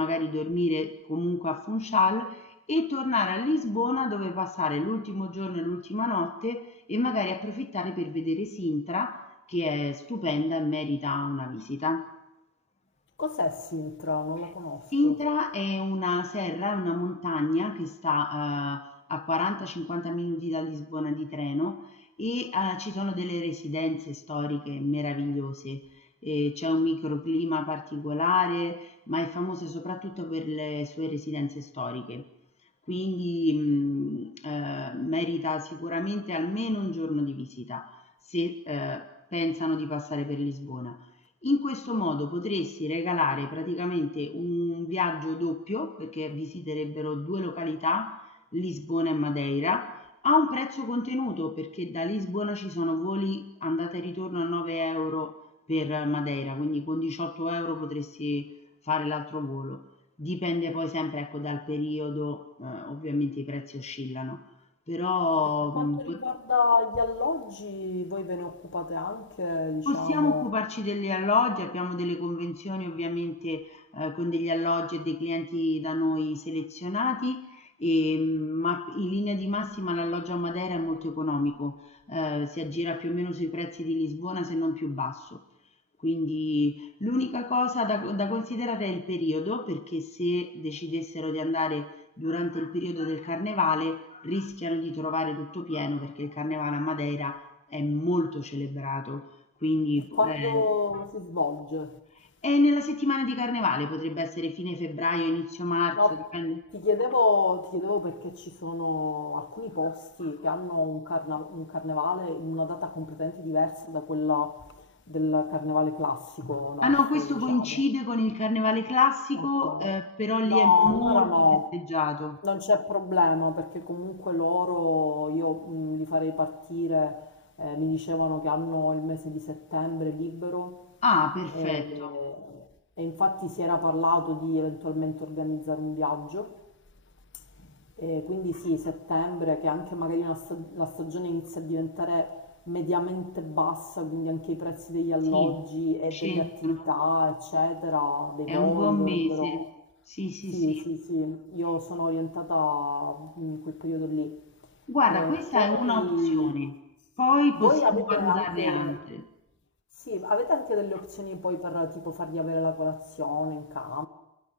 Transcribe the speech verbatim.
magari dormire comunque a Funchal e tornare a Lisbona dove passare l'ultimo giorno e l'ultima notte e magari approfittare per vedere Sintra, che è stupenda e merita una visita. Cos'è Sintra? Non la conosco. Sintra è una serra, una montagna che sta uh, a quaranta cinquanta minuti da Lisbona di treno e uh, ci sono delle residenze storiche meravigliose. C'è un microclima particolare, ma è famosa soprattutto per le sue residenze storiche, quindi mh, eh, merita sicuramente almeno un giorno di visita se eh, pensano di passare per Lisbona. In questo modo potresti regalare praticamente un viaggio doppio, perché visiterebbero due località, Lisbona e Madeira, a un prezzo contenuto, perché da Lisbona ci sono voli andata e ritorno a nove euro per Madeira, quindi con diciotto euro potresti fare l'altro volo. Dipende poi sempre, ecco, dal periodo, eh, ovviamente i prezzi oscillano, però per quanto riguarda gli alloggi, voi ve ne occupate anche, diciamo... Possiamo occuparci degli alloggi, abbiamo delle convenzioni ovviamente eh, con degli alloggi e dei clienti da noi selezionati, e, ma in linea di massima l'alloggio a Madeira è molto economico, eh, si aggira più o meno sui prezzi di Lisbona, se non più basso. Quindi l'unica cosa da, da considerare è il periodo, perché se decidessero di andare durante il periodo del carnevale rischiano di trovare tutto pieno, perché il carnevale a Madeira è molto celebrato. Quindi quando eh, si svolge? È nella settimana di carnevale, potrebbe essere fine febbraio, inizio marzo, no, dipende. Ti chiedevo, ti chiedevo perché ci sono alcuni posti che hanno un, carna, un carnevale in una data completamente diversa da quella del carnevale classico. No? Ah no, questo diciamo. Coincide con il carnevale classico, okay. eh, però lì no, è molto no. festeggiato. Non c'è problema, perché comunque loro, io mh, li farei partire, eh, mi dicevano che hanno il mese di settembre libero. Ah, perfetto. E, e infatti si era parlato di eventualmente organizzare un viaggio. E quindi sì, settembre, che anche magari una stag- la stagione inizia a diventare mediamente bassa, quindi anche i prezzi degli alloggi sì, e certo. delle attività eccetera, dei è un buon mese. Sì sì, sì, sì, sì, sì. Io sono orientata in quel periodo lì. Guarda, eh, questa poi... è un'opzione, poi possiamo guardarne altre. Sì, avete anche delle opzioni poi per tipo fargli avere la colazione in campo?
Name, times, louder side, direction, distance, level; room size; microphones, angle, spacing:
voice 1, 0.0-2.4 2.7-12.1 14.9-21.8 22.2-25.8 26.2-32.2 32.9-38.0 38.3-41.0 41.4-48.2 48.5-55.4 55.7-58.5 58.9-59.8 60.2-64.4 64.9-66.2 69.9-81.8 82.1-85.4 86.0-91.9 92.2-97.4 97.7-99.3 99.6-100.6 102.4-106.0 106.3-106.6 116.8-121.5 121.9-122.4 131.0-132.2 145.3-145.5 146.1-146.7 148.5-149.7 150.1-150.6 154.9-156.8 157.2-157.7 158.1-159.2, left 2 dB, 30° left, 1.2 m, -29 dB
voice 2, 13.2-15.1 65.7-70.5 100.2-102.0 106.0-106.2 106.7-114.6 115.1-117.8 119.4-119.9 120.5-121.6 122.4-127.2 127.6-130.8 131.5-132.6 133.0-136.5 138.0-142.4 142.7-149.7 150.5-154.3 155.1-156.6 157.6-158.9 160.1-164.1, left 3 dB, 55° left, 1.5 m, -28 dB
27.0 x 22.5 x 5.5 m
head